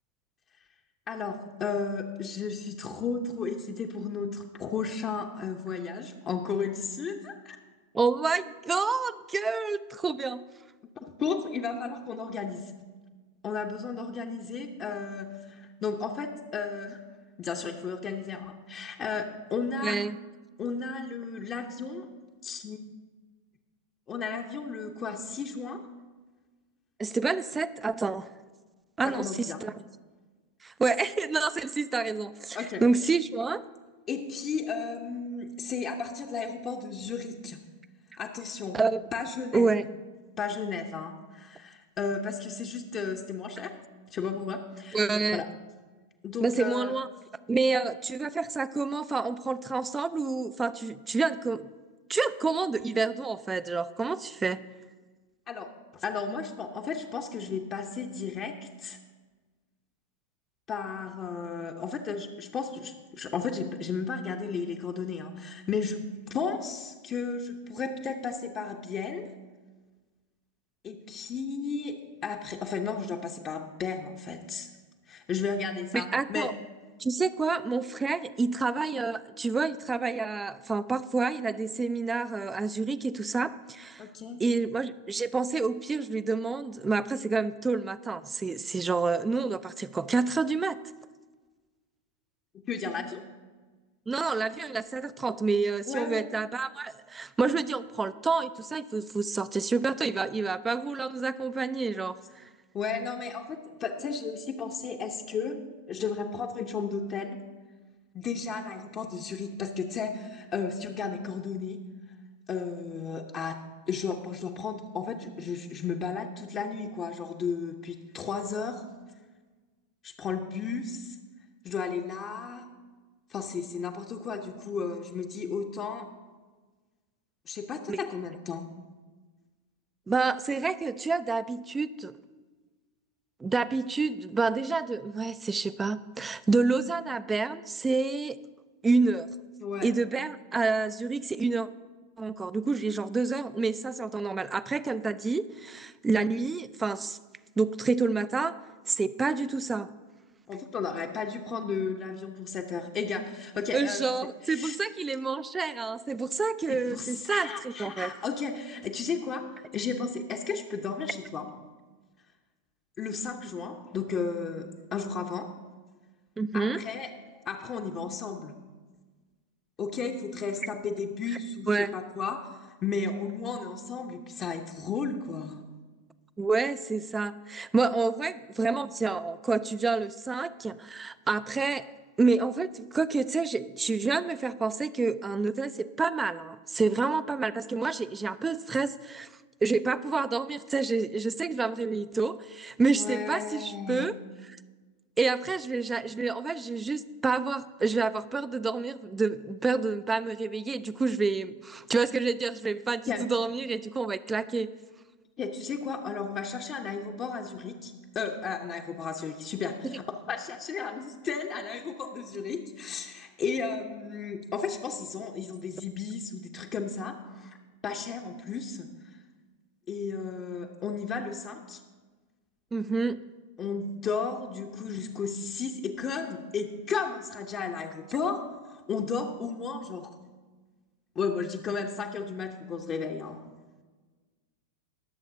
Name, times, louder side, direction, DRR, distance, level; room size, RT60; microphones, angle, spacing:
voice 1, 1.1-7.6 11.0-12.8 13.4-17.0 17.4-20.0 20.6-22.1 22.4-22.8 24.1-25.8 29.0-29.6 32.5-32.8 34.1-37.7 38.2-38.8 39.1-39.7 40.4-43.8 44.1-45.1 45.3-45.5 46.2-46.9 55.5-59.0 60.7-69.3 70.8-74.7 75.1-76.5 84.0-84.5 92.5-93.2 95.9-96.3 102.7-107.4 108.1-111.8 112.5-118.9 120.0-121.2 121.6-122.7 123.3-126.1 127.5-128.7 139.6-139.9 150.5-154.0 154.5-154.8 156.7-161.5 163.0-165.5 166.5-168.5 169.8-175.6 192.9-194.1 203.1-203.3 205.4-217.6 217.8-218.9 219.9-221.8 223.6-230.2 231.2-233.5, left 5 dB, 25° left, 2 dB, 0.7 m, -34 dB
voice 2, 7.9-10.4 19.8-20.2 27.0-28.3 29.0-29.7 30.6-33.6 38.7-39.0 39.5-39.8 44.9-45.4 46.4-47.1 47.5-51.7 52.1-54.6 75.9-76.5 77.0-84.1 84.4-90.8 94.1-102.2 127.9-128.0 130.1-132.1 133.4-138.4 138.8-139.3 139.8-141.7 142.2-147.2 147.6-148.6 148.9-149.9 153.7-158.1 166.4-166.8 171.7-171.9 176.4-181.8 182.2-189.3 189.6-194.1 195.2-204.7 209.8-209.9 222.7-223.2, right 4 dB, 15° right, 15 dB, 0.4 m, -28 dB
20.5 x 7.3 x 2.7 m, 1.3 s
figure-of-eight pair, 90°, 0 cm